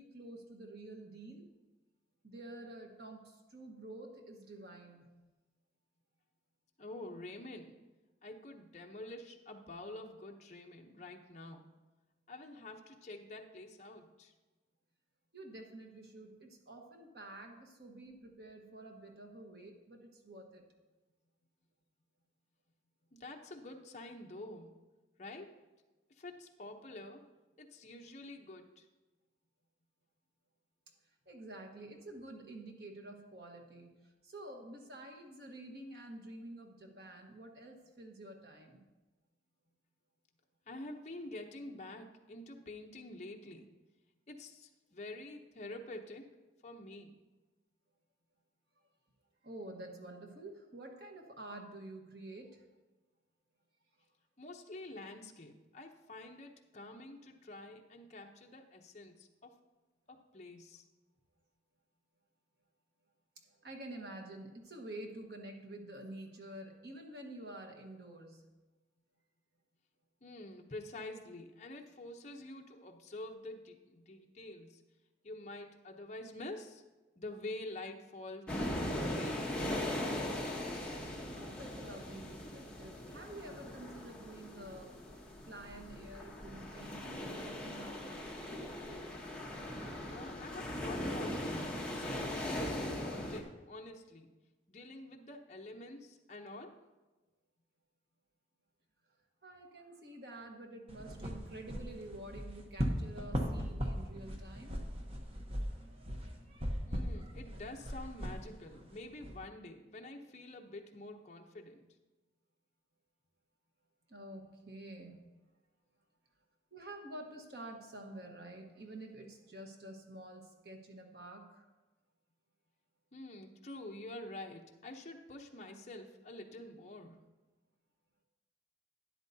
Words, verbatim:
close to the real deal. Their uh, talks true growth is divine. Oh, ramen. I could demolish a bowl of good ramen right now. I will have to check that place out. You definitely should. It's often packed, so be prepared for a bit of a wait, but it's worth it. That's a good sign though, right? If it's popular, it's usually good. Exactly, it's a good indicator of quality. So, besides reading and dreaming of Japan, what else fills your time? I have been getting back into painting lately. It's very therapeutic for me. Oh, that's wonderful. What kind of art do you create? Mostly landscape. I find it calming to try and capture the essence of a place. I can imagine. It's a way to connect with the nature even when you are indoors. Hmm, precisely. And it forces you to observe the de- details you might otherwise miss. The way light falls on the leaves. That's a lovely perspective. Have you ever considered doing a fly and air painting? I have thought about it. It seems very therapeutic, honestly. Dealing with the elements and all. I can see that, but it must be incredibly rewarding to capture a scene in real time. Hmm, it does sound magical. Maybe one day when I feel a bit more confident. Okay. You have got to start somewhere, right? Even if it's just a small sketch in a park. Hmm, true, you are right. I should push myself a little more.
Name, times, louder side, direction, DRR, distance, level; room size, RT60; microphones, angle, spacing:
voice 1, 0.0-1.5 2.2-5.1 15.3-20.6 30.9-31.0 31.3-38.8 49.4-52.7 63.4-68.5 81.3-85.0 85.5-88.3 99.1-99.2 99.4-104.8 114.1-115.3 116.7-121.7, right 1 dB, 60° right, 2 dB, 1.4 m, -49 dB
voice 2, 6.8-7.7 8.2-11.7 12.3-14.3 23.1-24.7 25.2-25.6 26.1-27.2 27.6-28.9 40.7-43.7 44.3-46.3 46.6-47.2 54.4-59.5 60.1-60.8 70.2-74.8 75.2-76.8 77.2-79.5 80.0-80.8 90.1-94.3 94.7-96.7 106.9-111.8 123.1-127.2, left 2 dB, 40° left, 2 dB, 0.8 m, -48 dB
sound 1, 78.5-93.4, left 1 dB, 5° left, 1.1 m, -40 dB
sound 2, 100.9-109.4, equal, 30° right, 1.0 m, -39 dB
12.0 x 9.9 x 2.7 m, 1.2 s
head